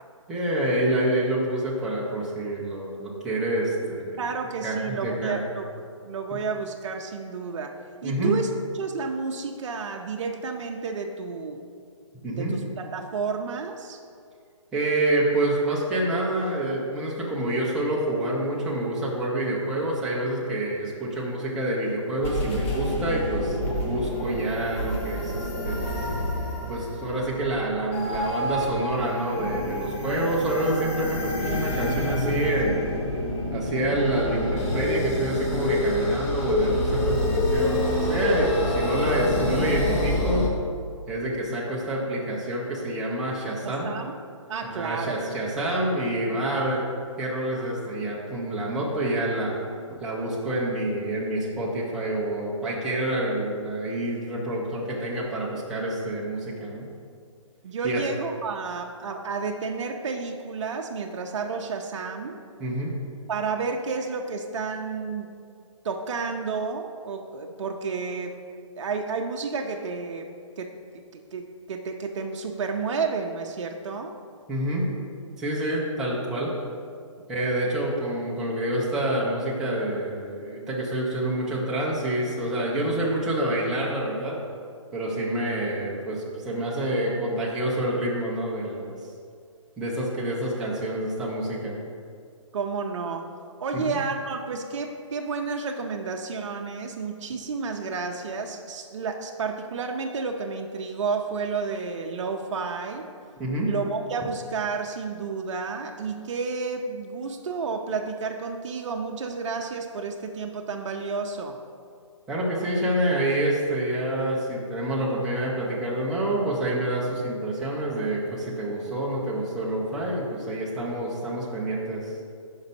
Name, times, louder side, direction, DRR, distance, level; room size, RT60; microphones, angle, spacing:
voice 1, 0.3-4.2 4.6-5.4 8.0-8.3 12.2-12.5 14.7-25.8 26.7-32.9 33.5-40.5 41.1-43.9 44.6-46.8 47.2-49.6 50.0-56.9 57.8-58.0 62.6-62.9 74.5-74.9 75.4-76.5 77.3-84.4 84.9-88.9 89.8-91.8 93.8-93.9 103.4-103.7 112.3-122.1, right 1 dB, 5° right, -6 dB, 0.3 m, -27 dB
voice 2, 4.2-8.5 8.8-11.6 12.3-14.0 43.6-44.1 44.5-45.2 57.6-62.4 63.3-65.3 65.8-68.3 68.8-70.7 71.1-74.2 92.5-93.3 93.6-103.1 103.6-111.6, right 4 dB, 60° right, 3 dB, 0.5 m, -31 dB
sound 1, 22.2-40.5, left 1 dB, 25° left, 0.8 m, -27 dB
5.2 x 4.0 x 5.4 m, 2.2 s
hypercardioid pair, 155°, 17 cm